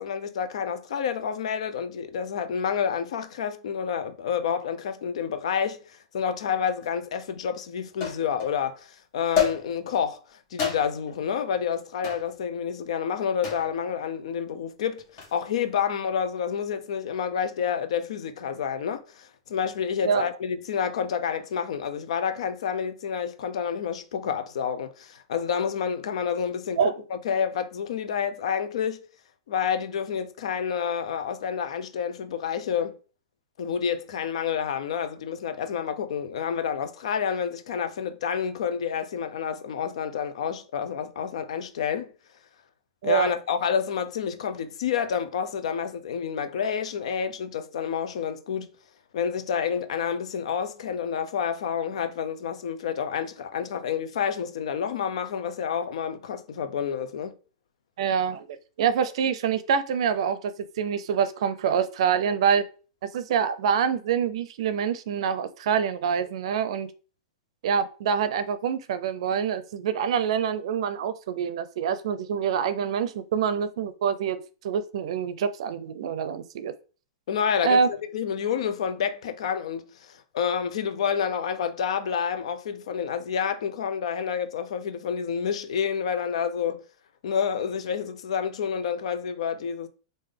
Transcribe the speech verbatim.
und wenn sich da kein Australier drauf meldet und die das ist halt 'n Mangel an Fachkräften oder, äh, überhaupt an Kräften in dem Bereich, sind auch teilweise ganz effe Jobs wie Friseur oder, ähm, 'n Koch, die die da suchen, ne? Weil die Australier das irgendwie nicht so gerne machen oder da 'n Mangel an in dem Beruf gibt. Auch Hebammen oder so, das muss jetzt nicht immer gleich der der Physiker sein, ne? Zum Beispiel ich jetzt Ja. als Mediziner konnte da gar nix machen. Also, ich war da kein Zahnmediziner, ich konnte da noch nicht mal Spucke absaugen. Also, da muss man kann man da so 'n bisschen Ja. gucken, okay, was suchen die da jetzt eigentlich? Weil die dürfen jetzt keine, äh, Ausländer einstellen für Bereiche, wo die jetzt keinen Mangel haben, ne? Also, die müssen halt erst mal mal gucken, haben wir da 'n Australier und wenn sich keiner findet, dann können die erst jemand anders im Ausland dann aus aus'm Aus Ausland einstellen. Ja, und das Ja. ist auch alles immer ziemlich kompliziert. Dann brauchst du da meistens irgendwie 'n Migration Agent, das ist dann immer auch schon ganz gut, wenn sich da irgendeiner 'n bisschen auskennt und da Vorerfahrung hat, weil sonst machst du vielleicht auch Eintra Antrag irgendwie falsch, musst den dann noch mal machen, was ja auch immer mit Kosten verbunden ist, ne? Ja. Ja, verstehe ich schon. Ich dachte mir aber auch, dass jetzt demnächst so was kommt für Australien, weil es ist ja Wahnsinn, wie viele Menschen nach Australien reisen, ne, und ja, da halt einfach rumtraveln wollen. Es wird anderen Ländern irgendwann auch so gehen, dass sie erst mal sich um ihre eigenen Menschen kümmern müssen, bevor sie jetzt Touristen irgendwie Jobs anbieten oder Sonstiges. Genau, ja, da gibt's Ähm ja wirklich Millionen von Backpackern und, ähm, viele wollen dann auch einfach da bleiben. Auch viele von den Asiaten kommen dahin. Da gibt's auch voll viele von diesen Mischehen, weil dann da so, ne, sich welche so zusammentun und dann quasi über dieses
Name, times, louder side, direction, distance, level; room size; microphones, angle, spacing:
voice 1, 0.0-29.0 29.5-33.0 33.6-42.1 43.0-48.7 49.1-57.3 77.3-77.8 78.1-86.8 87.2-89.9, left 7 dB, 75° left, 0.5 m, -29 dB
sound 1, 6.8-6.9 8.0-8.6 9.4-10.0 10.6-11.1 12.0-12.3 13.4-13.8 15.0-15.4, left 7 dB, 40° left, 1.2 m, -28 dB
voice 2, 58.0-58.5 58.8-62.6 63.0-66.9 67.6-76.7 77.6-77.9, right 7 dB, 65° right, 0.5 m, -26 dB
3.6 x 2.6 x 3.3 m
hypercardioid pair, 150°, 3 cm